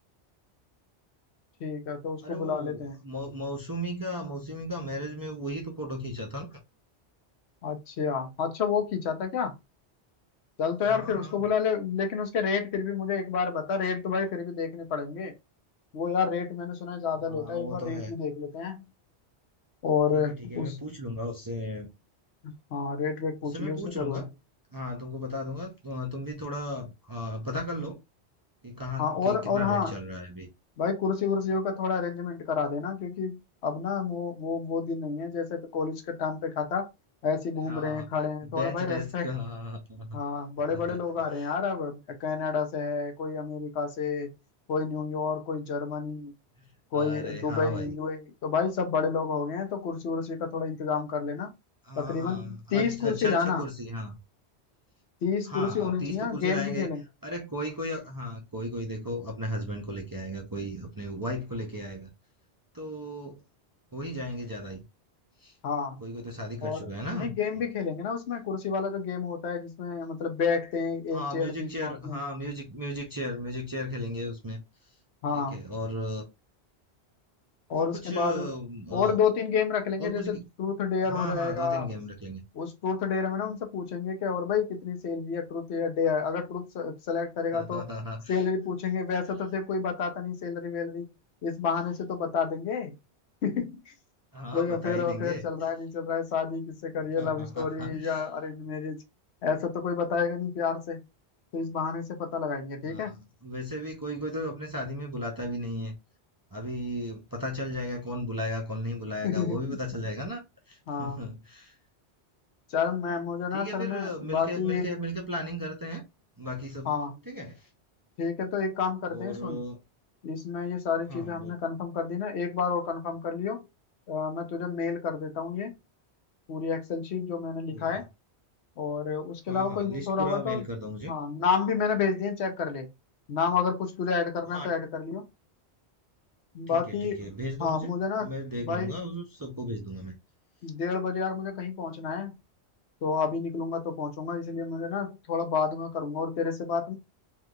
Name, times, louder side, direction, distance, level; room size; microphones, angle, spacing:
voice 1, 1.6-3.0 7.6-9.6 10.6-15.3 15.9-18.8 19.8-20.8 22.4-24.2 29.0-29.9 30.8-33.3 33.6-36.9 37.2-39.3 40.1-44.3 44.7-46.3 46.9-51.5 52.0-53.6 55.2-57.0 65.6-66.0 66.6-72.2 75.2-75.6 77.7-78.5 78.9-81.9 82.6-87.8 88.3-91.1 91.4-92.9 93.4-93.9 94.5-99.0 99.4-101.0 101.5-103.1 109.2-109.8 110.9-111.2 112.7-114.9 116.9-117.1 118.2-119.6 120.2-123.7 124.1-125.7 126.5-128.1 128.8-130.6 131.1-132.9 133.3-135.2 136.5-137.3 137.6-138.3 138.6-139.0 140.6-142.3 143.0-147.0, left 6 dB, 75° left, 1.0 m, -30 dB
voice 2, 2.2-6.6 10.9-11.4 17.2-18.1 20.1-21.9 23.4-24.3 24.7-28.0 28.6-30.5 37.7-38.0 38.6-40.2 40.7-41.0 41.3-41.5 46.6-47.9 51.8-54.2 55.5-56.9 57.2-62.1 62.7-63.4 63.9-64.8 65.4-65.6 66.0-67.6 71.1-74.6 75.3-76.3 77.7-79.2 80.0-80.5 81.0-82.4 87.5-88.5 94.3-95.4 97.2-98.2 102.8-105.9 106.5-111.8 113.5-116.0 116.4-117.0 117.3-117.7 119.1-119.8 121.1-121.6 127.7-128.0 129.5-131.1 134.5-134.7 136.7-137.9 138.2-140.1, left 1 dB, 25° right, 0.5 m, -36 dB
3.4 x 2.9 x 2.3 m
omnidirectional pair, 1.1 m